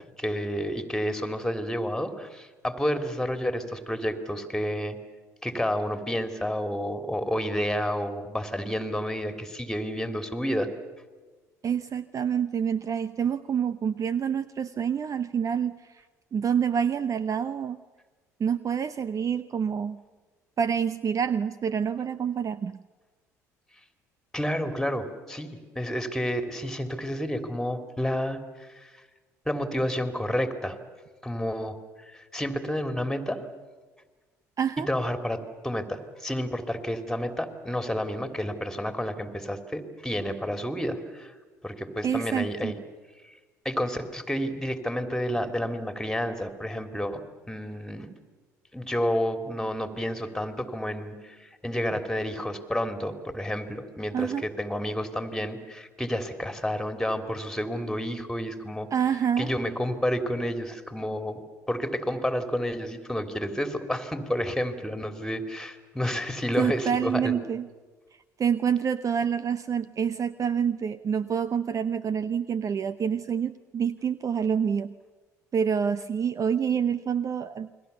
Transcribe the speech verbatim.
que, y que eso nos haya llevado a poder desarrollar estos proyectos que, que cada uno piensa o, o, o idea o va saliendo a medida que sigue viviendo su vida. Exactamente, mientras estemos como cumpliendo nuestros sueños, al final, donde vaya el de al lado, nos puede servir como para inspirarnos, pero no para compararnos. Claro, claro, sí, es, es que sí siento que esa sería como la, la motivación correcta, como siempre tener una meta y Ajá, trabajar para tu meta, sin importar que esa meta no sea la misma que la persona con la que empezaste tiene para su vida, porque pues también hay, exacto. hay, hay conceptos que di- directamente de la, de la misma crianza, por ejemplo, mm, yo no, no pienso tanto como en, en llegar a tener hijos pronto, por ejemplo, mientras Ajá, que tengo amigos también que ya se casaron, ya van por su segundo hijo y es como que yo ajá. me compare con ellos, es como, ¿por qué te comparas con ellos si tú no quieres eso? Por ejemplo, no sé, no sé si lo ves igual. Totalmente. Te encuentro toda la razón. Exactamente. No puedo compararme con alguien que en realidad tiene sueños distintos a los míos. Pero sí, oye, y en el fondo,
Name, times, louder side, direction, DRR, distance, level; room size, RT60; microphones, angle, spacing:
voice 1, 0.2-5.0 5.4-10.7 24.3-28.9 29.4-30.8 31.2-31.8 32.1-33.4 34.9-35.4 35.6-41.3 41.6-42.8 43.6-47.2 47.5-48.1 48.7-58.9 59.4-61.4 61.7-67.3, equal, 5° left, 8 dB, 3.1 m, -30 dB
voice 2, 11.6-15.7 16.3-17.8 18.4-20.0 20.6-22.8 34.6-34.9 42.0-42.7 54.1-54.5 58.9-59.5 66.6-67.7 68.4-74.9 75.5-77.7, right 7 dB, 40° right, 14 dB, 0.7 m, -27 dB
29.0 x 21.5 x 7.0 m, 1.3 s
hypercardioid pair, 60°, 9 cm